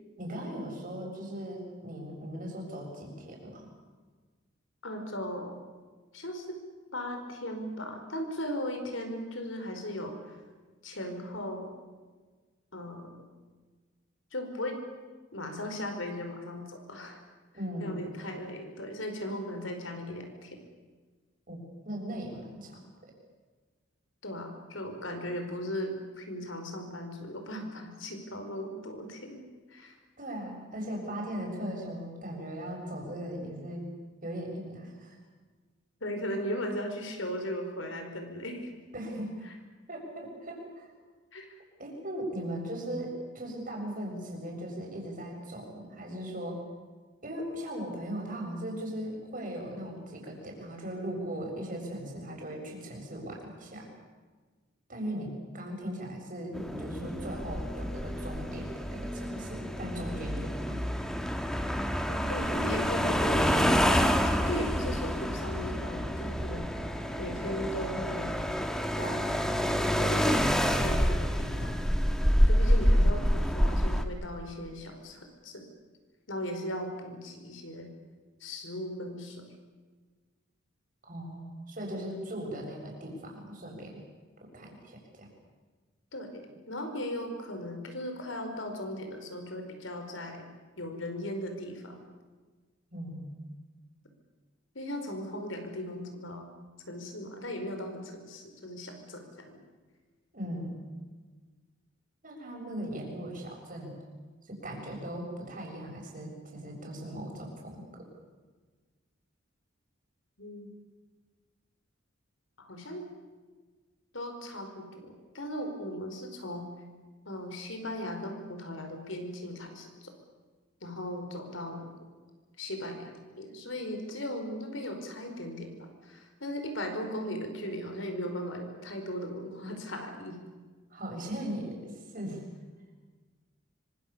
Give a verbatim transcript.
你刚刚有说，就是你你们那时候走几天吗？啊，走像是八天吧，但最后一天就是还是有前后，呃，就不会马上下飞机就马上走了，那有点嗯太累，对，所以前后可能再加一两天，嗯，那那也蛮长的欸。对啊，就感觉也不是平常上班族有办法请到那么多天。对啊，而且八天的特休，感觉要走这个也是有点硬啊。对，可能原本是要去休，就回来更累。哎，那你们就是就是大部分时间就是一直在走呢，还是说，因为像我朋友他好像是就是会有那种几个点，然后就路过一些城市，他就会去城市玩一下。但是你刚刚听起来是就是说最后有一个终点的那个城市，但中间也有。也会有，但也不是说路上会有在那个北部都会有停下来住的地方，就毕竟有时候转学的时候会到一些小城镇，然后也是要补给一些食物跟水。哦，所以就是住的那个地方，顺便就看一下这样。对，然后也有可能就是快要到终点的时候，就会比较在有人烟的地方，嗯，因为像从后两个地方走到城市嘛，但也没有到很城市，就是小镇这样。嗯，那它那个沿路的小镇是感觉都不太一样，还是其实都是某种风格？嗯，好像都差不多，但是我们是从嗯西班牙跟葡萄牙的边境开始走，然后走到那个西班牙里面，所以只有那边有差一点点吧。但是一百多公里的距离，好像也没有办法有太多的文化差异。好像也是。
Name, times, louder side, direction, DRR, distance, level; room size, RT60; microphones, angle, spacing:
voice 1, 0.2-3.7 17.5-18.1 21.5-23.1 30.2-33.9 34.2-35.2 38.9-39.3 39.9-40.9 41.8-46.6 47.2-53.9 54.9-60.8 81.0-83.9 84.5-85.3 92.9-93.3 100.3-100.8 102.2-104.0 104.5-108.1 130.9-132.4, equal, 45° right, 0 dB, 7.1 m, -38 dB
voice 2, 4.8-5.5 6.1-6.6 6.9-10.4 10.8-11.7 12.7-13.2 14.3-14.8 15.3-17.2 17.8-20.6 24.2-30.0 36.0-38.7 41.3-41.5 62.1-66.7 67.2-68.3 69.0-69.4 70.0-71.8 72.5-75.7 76.3-77.9 78.4-79.4 82.1-82.2 86.1-90.5 90.8-92.0 94.8-96.5 96.9-99.6 110.4-110.8 112.6-113.0 114.1-116.7 117.3-120.1 120.8-121.9 122.6-130.4, left 1 dB, 75° left, 5 dB, 5.0 m, -37 dB
sound 1, 56.5-74.0, equal, 5° left, 1.7 m, -28 dB
25.5 x 25.0 x 7.0 m, 1.4 s
head